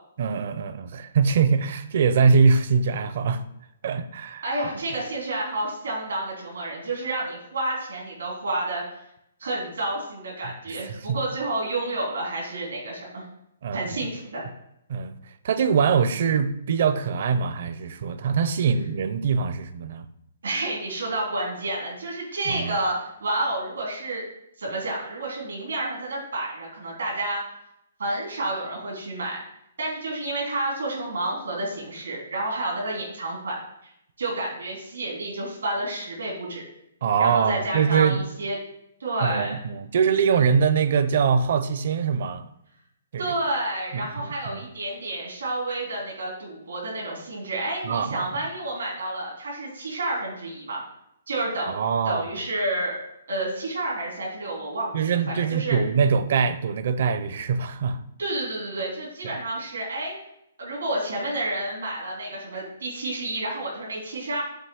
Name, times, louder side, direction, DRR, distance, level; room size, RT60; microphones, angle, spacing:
voice 1, 0.2-3.4 3.8-4.4 10.7-11.2 13.6-14.1 14.9-15.2 15.4-20.1 22.5-22.8 37.0-38.2 39.2-42.4 43.1-43.3 43.9-44.6 47.8-48.4 51.7-52.2 54.9-58.0 59.2-59.4, right 6 dB, 50° right, 11 dB, 0.6 m, -23 dB
voice 2, 4.4-8.8 9.4-13.2 13.7-14.4 20.4-24.2 24.6-27.4 28.0-29.4 29.8-33.6 33.8-33.9 34.2-36.6 37.2-38.5 39.0-39.6 43.2-50.8 51.3-51.7 52.0-53.0 53.3-55.0 55.3-55.8 58.2-60.2 60.6-64.4, right 2 dB, 90° right, -3 dB, 2.9 m, -30 dB
7.7 x 3.0 x 6.2 m, 0.79 s
hypercardioid pair, 160°, 0 cm